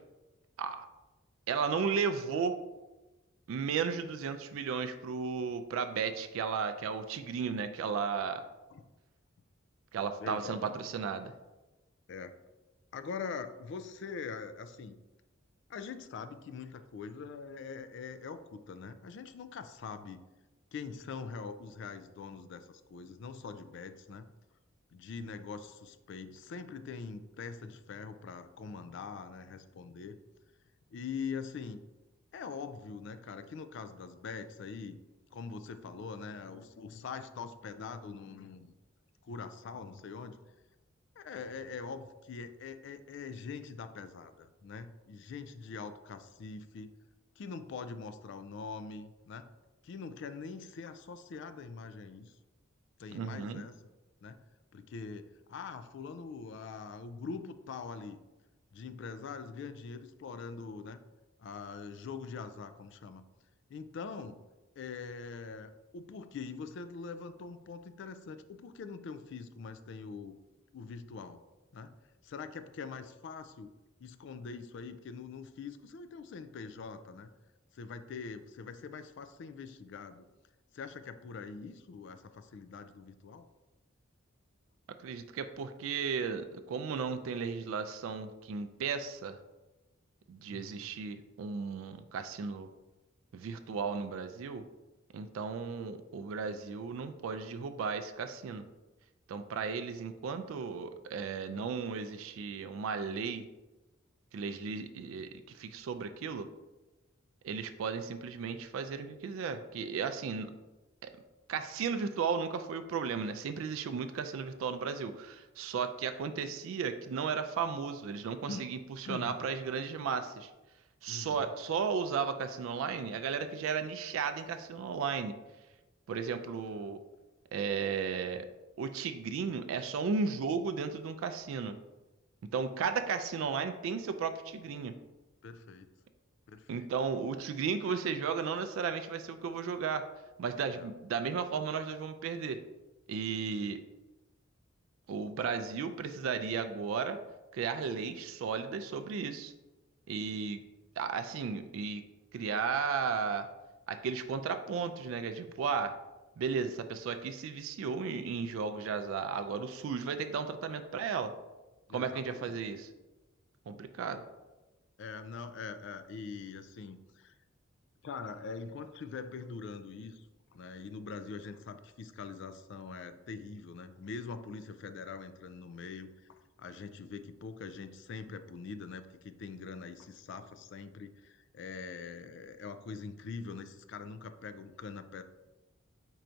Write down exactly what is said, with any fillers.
ela não levou menos de duzentos milhões para a Bet, que, ela, que é o Tigrinho, né? Que ela que ela estava sendo patrocinada. É. Agora, você, assim, a gente sabe que muita coisa é, é, é oculta, né? A gente nunca sabe quem são os reais donos dessas coisas, não só de bets, né? De negócios suspeitos. Sempre tem testa de ferro para comandar, né? Responder. E, assim, é óbvio, né, cara, que no caso das bets aí, como você falou, né? O, o site está hospedado num Curaçao, não sei onde. É, é, é óbvio que é, é, é gente da pesada, né? Gente de alto cacife, que não pode mostrar o nome, né? Que não quer nem ser associada à imagem a isso. Tem uhum. mais essa, né? Porque, ah, fulano, ah, o grupo tal ali de empresários ganha dinheiro explorando, né? Ah, jogo de azar, como chama. Então, é, o porquê, e você levantou um ponto interessante, o porquê não tem o físico, mas tem o o virtual, né? Será que é porque é mais fácil esconder isso aí? Porque no, no físico você vai ter um C N P J, né? Você vai ter, você vai ser mais fácil ser investigado. Você acha que é por aí isso, essa facilidade do virtual? Acredito que é porque, como não tem legislação que impeça de existir um cassino virtual no Brasil, então o Brasil não pode derrubar esse cassino. Então, para eles, enquanto é, não existir uma lei que, legisle, que fique sobre aquilo, eles podem simplesmente fazer o que quiser. Que, assim, cassino virtual nunca foi o problema, né? Sempre existiu muito cassino virtual no Brasil. Só que acontecia que não era famoso, eles não conseguiam impulsionar para as grandes massas. Só, só usava cassino online a galera que já era nichada em cassino online. Por exemplo, é... o Tigrinho é só um jogo dentro de um cassino. Então, cada cassino online tem seu próprio Tigrinho. Perfeito. Perfeito. Então, o Tigrinho que você joga não necessariamente vai ser o que eu vou jogar. Mas da, da mesma forma, nós dois vamos perder. E o Brasil precisaria agora criar leis sólidas sobre isso. E, assim, e criar aqueles contrapontos, né? Que é tipo, ah... beleza, essa pessoa aqui se viciou em, em jogos de azar. Agora o SUS vai ter que dar um tratamento para ela. Como é que a gente vai fazer isso? Complicado. É, não, é, é e assim, cara, é, enquanto estiver perdurando isso, né, e no Brasil a gente sabe que fiscalização é terrível, né? Mesmo a Polícia Federal entrando no meio, a gente vê que pouca gente sempre é punida, né? Porque quem tem grana aí se safa sempre. É, é uma coisa incrível, né? Esses caras nunca pegam cana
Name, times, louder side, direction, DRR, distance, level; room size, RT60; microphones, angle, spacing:
voice 1, 1.5-2.5 3.5-8.4 9.9-11.3 53.1-53.6 85.0-89.4 90.3-92.7 93.3-94.6 95.1-98.6 99.3-103.5 104.3-106.5 107.4-110.5 111.0-111.1 111.5-120.5 121.0-125.3 126.1-127.0 127.5-128.5 128.8-131.8 132.5-134.9 136.7-140.0 140.4-142.6 143.1-143.8 145.1-147.2 147.5-149.5 150.1-150.6 151.0-152.0 152.3-153.5 153.9-156.0 156.4-161.3 161.9-162.9 163.7-164.2, right 5 dB, 80° right, 9 dB, 0.3 m, -34 dB
voice 2, 10.2-10.8 12.1-12.4 12.9-15.0 15.7-20.2 20.7-24.3 24.9-30.2 30.9-31.8 32.3-35.0 35.3-38.7 39.2-40.4 41.2-46.9 47.4-49.5 49.8-52.3 53.0-53.8 54.2-54.4 54.7-58.2 58.7-61.0 61.4-63.2 63.7-64.4 64.8-70.4 70.7-71.4 71.7-72.0 72.2-73.7 74.0-77.3 77.7-80.2 80.7-83.5 90.5-90.9 118.5-118.7 119.1-119.4 121.1-121.5 135.4-135.9 136.5-136.9 140.7-140.9 161.9-162.5 165.0-167.3 168.0-170.3 170.5-176.1 176.6-185.2, left 5 dB, 60° left, 11 dB, 0.3 m, -43 dB
4.6 x 2.6 x 4.4 m, 1.1 s
head